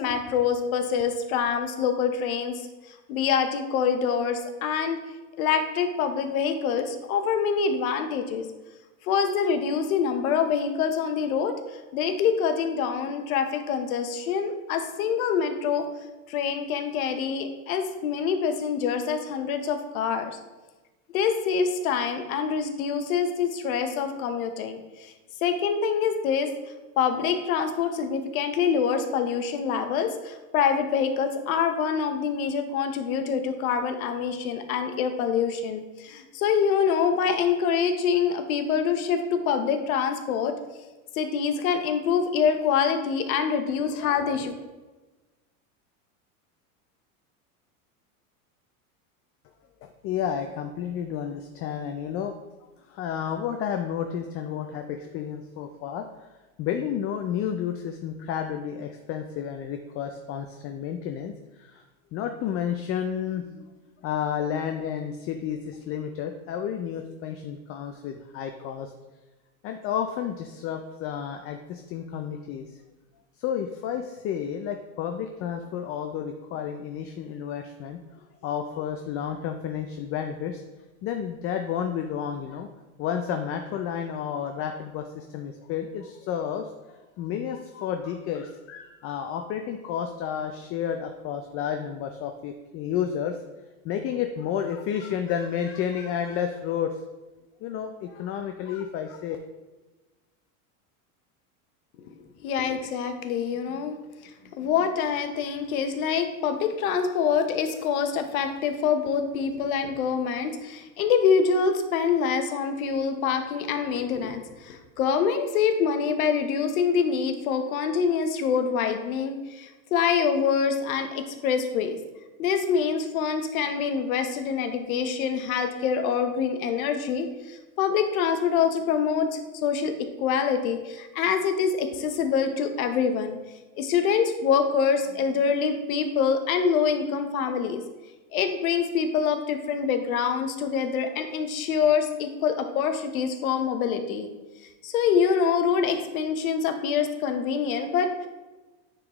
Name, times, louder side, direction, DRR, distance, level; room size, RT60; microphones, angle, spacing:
voice 1, 0.0-2.7 3.1-5.0 5.4-8.5 9.0-11.5 11.9-15.8 16.3-20.4 21.1-25.1 25.4-26.5 27.0-40.5 41.1-44.5 102.4-104.0 104.6-122.0 122.4-133.4 133.8-137.8 138.3-144.3 144.8-148.3, left 6 dB, 75° left, 7 dB, 0.9 m, -25 dB
voice 2, 49.8-52.3 52.6-56.3 56.6-61.8 62.1-63.6 64.0-68.9 69.6-72.8 73.4-80.6 81.0-82.7 83.0-93.4 93.8-97.0 97.6-99.4, left 8 dB, 35° left, 5 dB, 0.4 m, -31 dB
9.6 x 3.8 x 3.0 m, 1.2 s
supercardioid pair, 120°, 43 cm